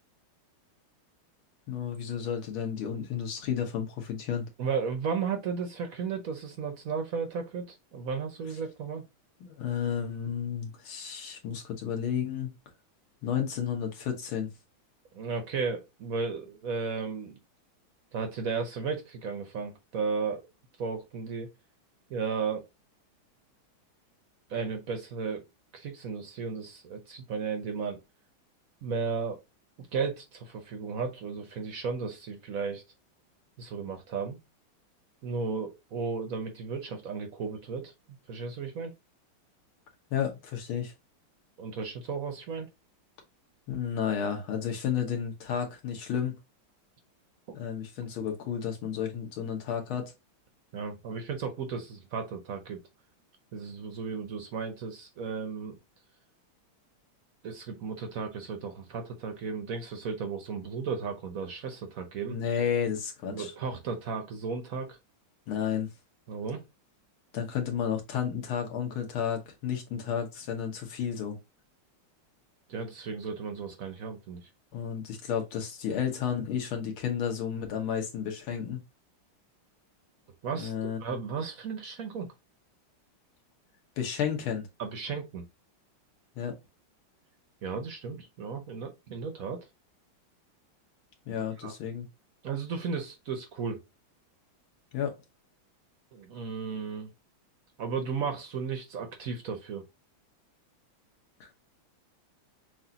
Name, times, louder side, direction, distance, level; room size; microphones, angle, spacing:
voice 1, 1.7-4.5 9.4-12.5 13.2-14.5 40.1-40.9 43.7-46.4 47.5-50.1 62.3-63.5 65.5-65.9 67.3-71.4 74.7-78.8 80.6-81.2 84.0-84.7 86.4-86.5 91.3-92.1 94.9-95.1 101.4-101.5, left 8 dB, 75° left, 2.0 m, -32 dB
voice 2, 4.6-9.0 15.1-17.4 18.1-20.4 20.8-21.5 22.1-22.6 24.5-25.4 25.7-28.0 28.8-29.4 29.9-32.8 33.6-34.4 35.2-37.9 38.3-38.9 41.6-42.7 50.7-52.8 53.5-55.8 57.4-62.4 63.3-65.0 66.3-66.6 72.7-74.5 80.4-80.7 81.0-82.3 84.8-85.5 87.6-89.7 91.3-91.7 92.4-93.8 96.1-97.1 97.8-99.8, right 5 dB, 65° right, 0.8 m, -34 dB
6.3 x 2.5 x 2.8 m
omnidirectional pair, 2.3 m